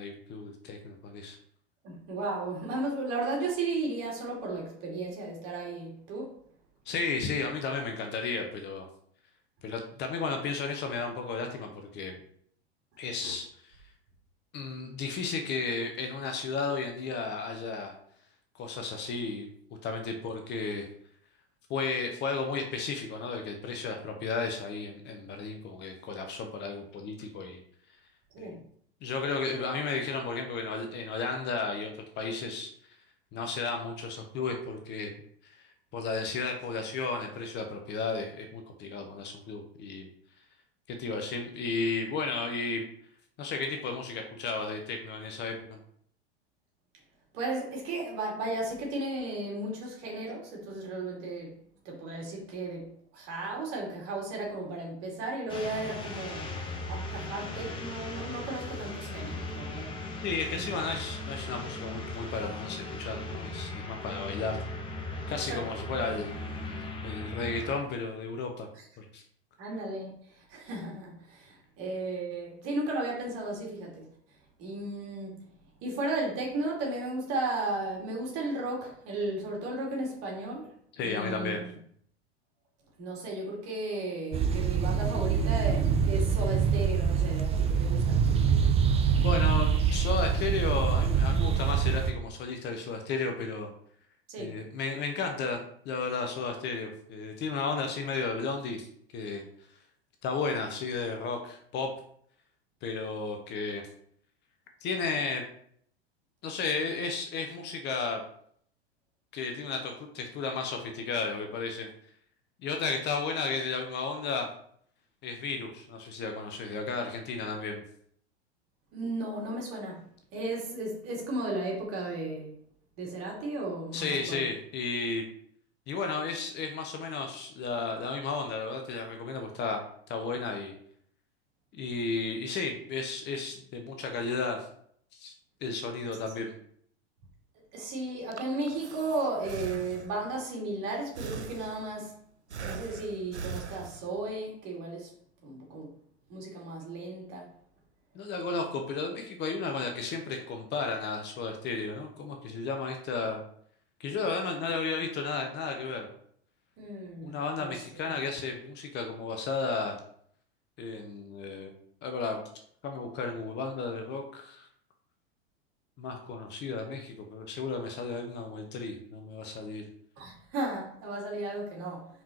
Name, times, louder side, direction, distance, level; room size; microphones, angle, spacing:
voice 1, 0.0-1.4 6.9-8.9 9.6-12.2 13.0-13.8 14.5-17.9 18.5-19.5 19.8-20.9 21.7-27.6 28.4-28.6 29.0-32.7 33.3-35.2 35.6-40.1 40.9-42.9 43.4-45.8 60.2-64.6 65.3-66.4 67.0-68.7 69.0-69.2 81.0-81.6 89.2-93.7 94.4-98.9 99.1-99.4 100.2-101.9 102.8-103.8 104.8-105.4 106.4-108.2 109.3-111.9 112.6-114.5 115.2-117.8 123.9-125.3 125.9-129.8 130.1-130.7 131.7-134.7 135.1-135.3 135.6-136.5 148.1-153.4 154.0-156.1 157.2-160.0 160.8-161.7 162.0-162.4 162.8-164.7 166.0-169.8, left 4 dB, 30° left, 1.1 m, -33 dB
voice 2, 1.8-6.3 13.2-13.3 28.3-28.6 47.3-51.6 51.8-56.5 56.9-60.0 60.5-60.8 65.5-65.6 69.6-70.2 70.5-74.1 74.6-75.4 75.8-80.7 81.0-81.7 83.0-88.2 94.3-94.5 118.9-120.0 120.3-122.5 123.0-124.4 137.7-142.1 142.6-145.1 145.4-145.9 146.3-147.5 156.8-157.3 157.6-158.1 170.2-172.1, right 2 dB, 45° right, 2.8 m, -35 dB
Time Travel Blast, 55.5-67.8, left 2 dB, 15° left, 1.4 m, -38 dB
sound 1, 84.3-92.1, right 6 dB, 20° right, 0.7 m, -25 dB
Breathing, 138.1-140.4 141.2-142.1 142.5-144.3, right 6 dB, 85° right, 0.6 m, -41 dB
5.7 x 4.9 x 4.4 m
figure-of-eight pair, 90°, 33 cm